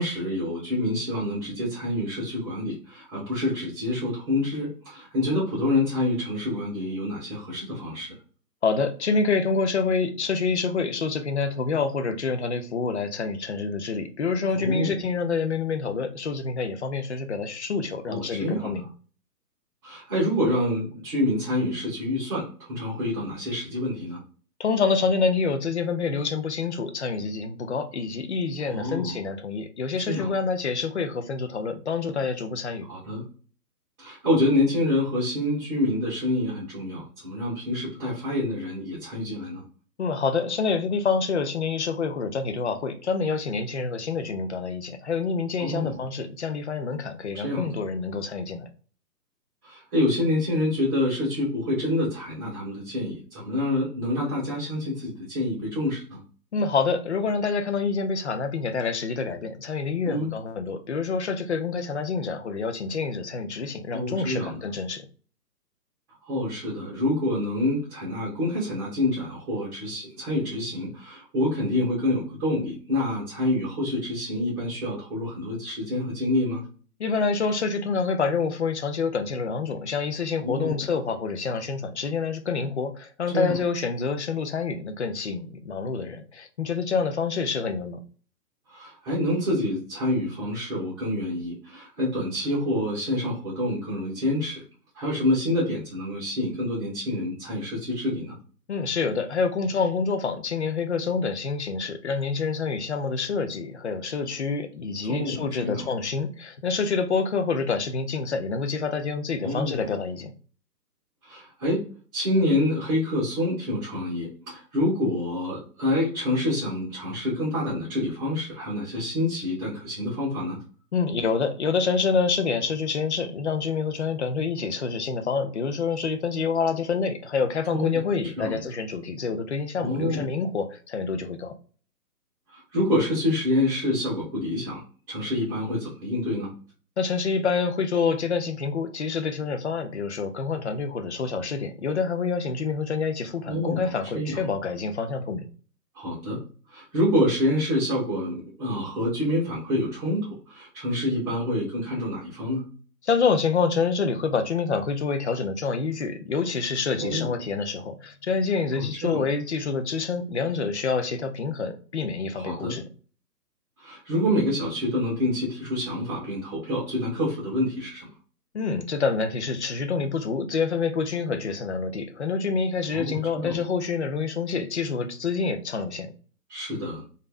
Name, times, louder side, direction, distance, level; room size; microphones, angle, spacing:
voice 1, 0.0-8.1 14.5-14.9 18.1-18.8 19.8-24.2 28.7-29.2 30.1-30.3 32.8-33.2 34.0-39.6 45.6-46.1 47.3-47.7 49.6-56.2 60.0-60.3 63.9-64.6 66.2-76.6 80.4-80.8 83.3-83.6 88.7-94.6 94.9-98.4 105.0-105.9 109.4-109.9 111.2-111.9 112.1-120.6 127.7-128.0 128.4-128.6 129.8-130.3 132.5-136.5 143.5-144.5 145.9-152.7 157.0-157.3 158.8-159.2 162.3-162.7 163.8-168.1 172.9-173.6 176.5-177.0, left 1 dB, 20° right, 1.1 m, -27 dB
voice 2, 8.6-18.8 24.6-32.9 40.0-48.7 56.5-65.1 77.0-88.0 98.7-110.3 120.9-131.6 137.0-145.5 153.0-162.9 168.5-176.1, left 5 dB, 45° left, 0.4 m, -27 dB
3.1 x 2.5 x 2.4 m
figure-of-eight pair, 140°, 49 cm